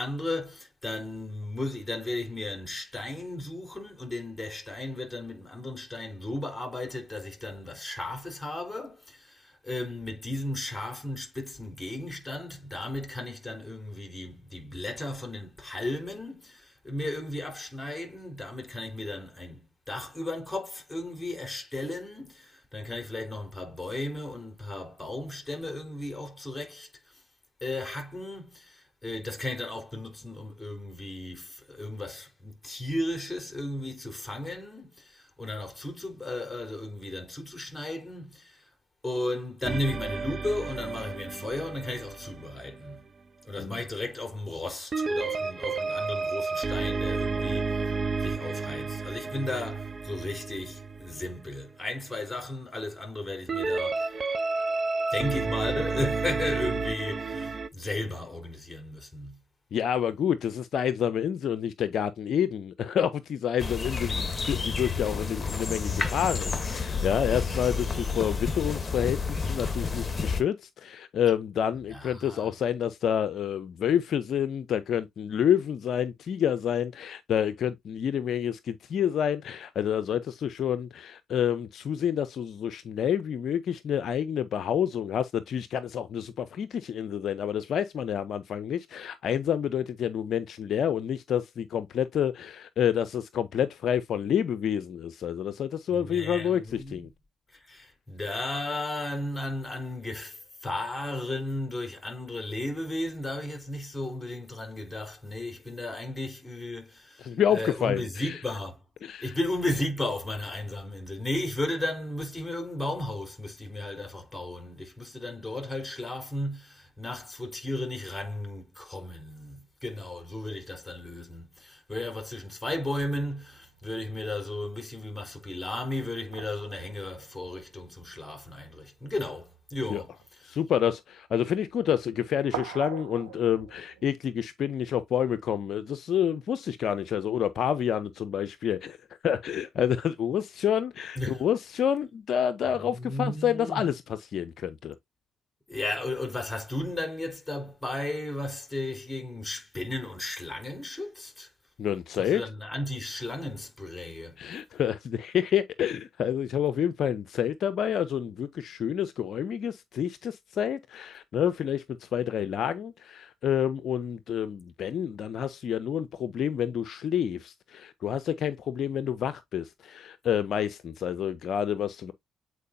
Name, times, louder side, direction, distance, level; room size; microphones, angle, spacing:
voice 1, 0.0-26.9 27.6-38.6 39.0-43.0 43.4-47.9 48.2-54.2 55.1-59.4 71.9-72.5 95.9-97.0 97.5-108.8 109.2-130.2 130.5-130.6 141.2-141.4 142.8-143.9 145.7-151.5 152.2-154.3, left 1 dB, 15° left, 4.4 m, -35 dB
sound 1, 39.6-43.0 44.9-51.4 53.5-57.7, right 4 dB, 45° right, 0.9 m, -31 dB
voice 2, 59.7-97.1 107.2-108.4 109.0-109.3 129.9-130.0 130.4-139.0 139.2-144.9 151.8-152.4 154.4-172.1, left 9 dB, 65° left, 0.6 m, -28 dB
sound 2, 63.6-70.4, left 4 dB, 35° left, 1.7 m, -30 dB
sound 3, 123.1-124.3 126.3-128.6 129.4-129.6 129.9-130.6 131.5-131.9 132.3-134.1, right 9 dB, 90° right, 1.4 m, -43 dB
8.3 x 4.6 x 2.7 m
hypercardioid pair, 45°, 0 cm